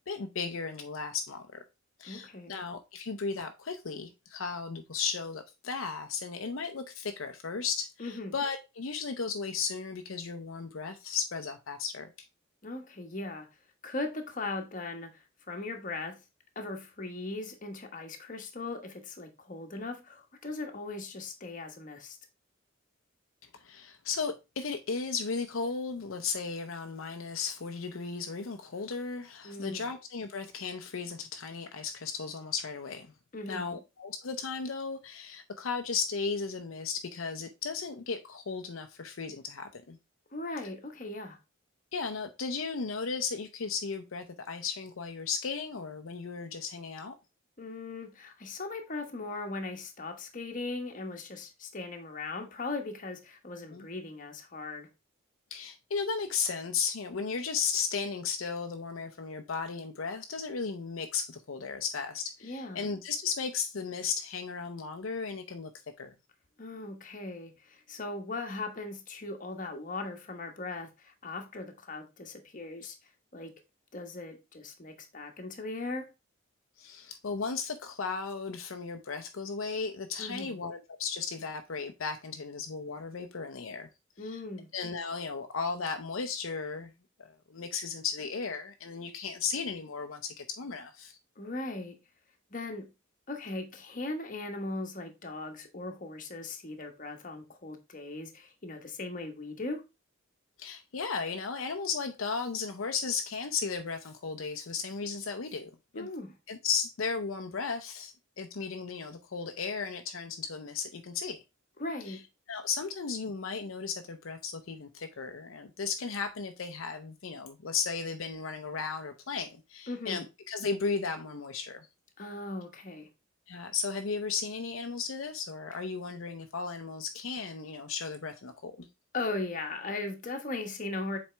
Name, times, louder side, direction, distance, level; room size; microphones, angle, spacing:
voice 1, 0.0-1.6 2.0-12.1 23.6-33.1 33.5-40.0 41.9-47.1 53.7-53.9 55.5-65.7 66.0-66.1 76.8-83.9 84.2-84.4 84.7-86.9 87.2-91.2 100.6-106.1 106.5-111.4 112.1-112.2 112.5-121.9 123.5-128.9, left 5 dB, 75° left, 0.6 m, -35 dB
voice 2, 2.0-2.6 8.0-8.3 12.6-13.5 13.8-16.2 16.5-22.2 29.4-29.9 33.3-33.8 40.3-41.4 47.6-54.9 62.4-62.9 66.6-73.0 73.3-73.5 73.9-76.1 80.2-80.7 84.2-84.7 91.4-92.0 92.5-92.9 93.3-99.8 105.9-106.4 111.8-112.2 119.9-120.2 122.2-123.1 129.1-131.2, left 2 dB, 40° left, 1.2 m, -38 dB
7.4 x 4.2 x 3.3 m
head